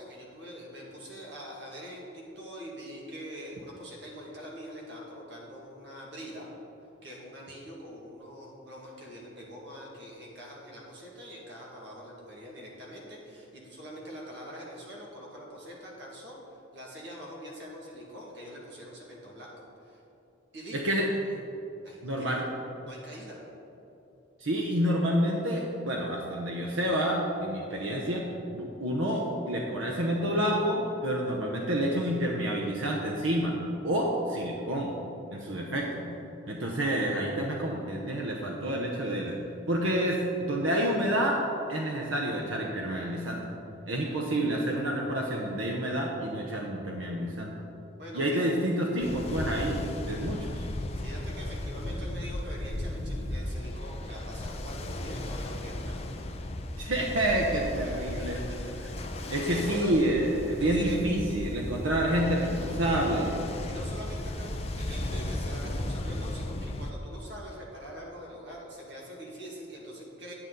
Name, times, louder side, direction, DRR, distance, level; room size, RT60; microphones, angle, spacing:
voice 1, 0.0-6.5 7.0-16.4 16.7-20.0 20.5-20.8 21.2-21.3 21.8-22.4 22.8-23.4 48.0-48.5 51.0-56.0 57.8-58.0 58.3-58.5 58.8-60.0 60.6-61.0 63.6-70.3, equal, 60° right, -3 dB, 2.1 m, -44 dB
voice 2, 20.7-21.1 22.0-22.4 24.4-28.2 28.5-33.6 33.8-35.0 35.3-36.1 36.5-39.4 39.7-41.4 41.7-43.4 43.9-47.5 48.1-50.7 56.8-58.4 59.3-63.4, right 1 dB, 90° right, -1 dB, 0.9 m, -28 dB
Ocean, 49.0-66.9, left 1 dB, 30° left, 0.5 m, -35 dB
9.0 x 9.0 x 3.9 m, 2.9 s
head